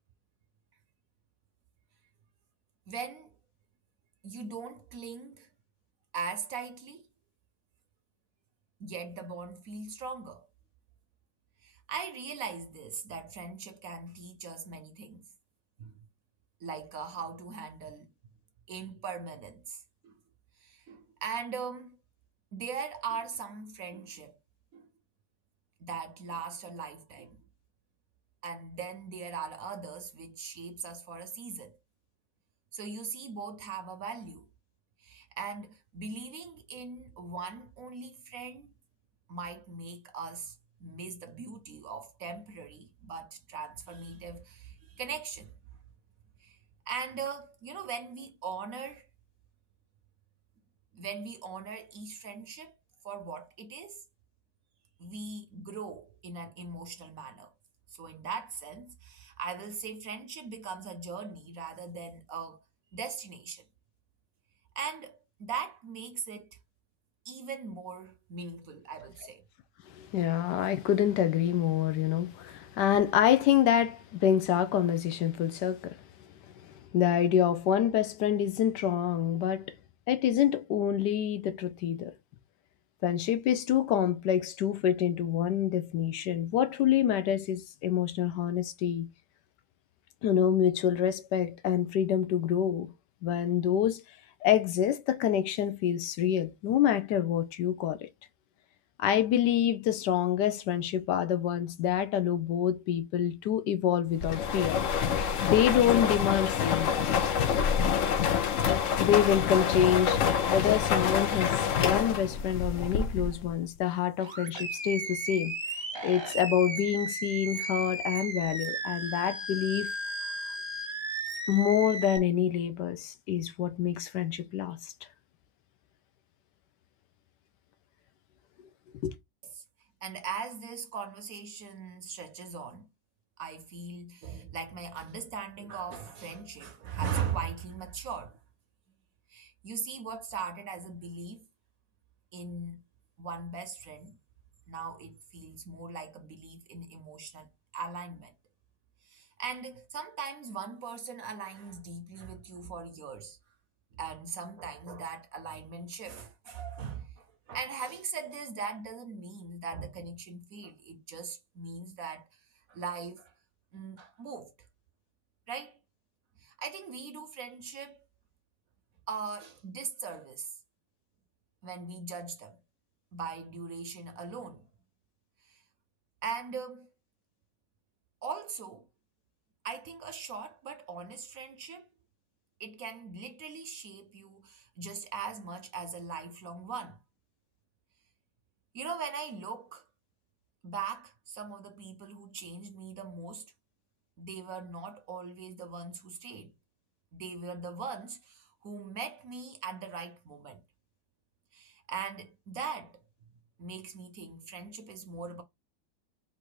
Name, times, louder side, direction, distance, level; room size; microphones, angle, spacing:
voice 1, 2.9-3.3 4.2-5.5 6.1-7.0 8.8-10.5 11.6-15.2 15.8-15.9 16.6-18.1 18.7-20.2 20.6-22.0 22.5-24.4 24.7-24.9 25.8-27.4 28.4-31.8 32.7-34.5 35.0-38.7 39.3-40.5 40.8-45.5 46.4-46.6 46.9-49.1 50.9-52.7 53.0-54.0 55.0-57.5 57.9-62.6 62.9-63.6 64.8-66.6 67.2-69.4 129.4-129.6 130.0-132.9 133.4-138.4 139.3-141.5 142.3-142.8 143.2-144.2 144.7-147.5 147.7-148.3 149.0-153.4 154.0-162.4 162.7-163.3 163.7-164.5 165.5-165.8 166.4-168.0 169.1-170.5 171.6-172.6 173.1-174.7 175.4-175.6 176.2-176.9 178.2-178.8 179.6-181.9 182.6-187.0 188.7-189.8 190.6-193.5 194.2-196.5 197.1-200.6 201.5-203.0 203.6-205.4, right 5 dB, 65° right, 0.9 m, -40 dB
voice 2, 70.0-76.0 76.9-79.7 80.1-82.1 83.0-89.1 90.2-92.9 93.2-94.0 94.4-98.1 99.0-104.8 105.4-107.3 109.0-115.5 116.0-119.9 121.5-124.9 129.0-129.1, left 10 dB, 80° left, 1.2 m, -27 dB
sound 1, 104.2-113.5, left 7 dB, 65° left, 0.8 m, -27 dB
Animal, 114.2-122.2, right 2 dB, 35° right, 0.4 m, -35 dB
4.0 x 2.6 x 4.7 m
omnidirectional pair, 1.9 m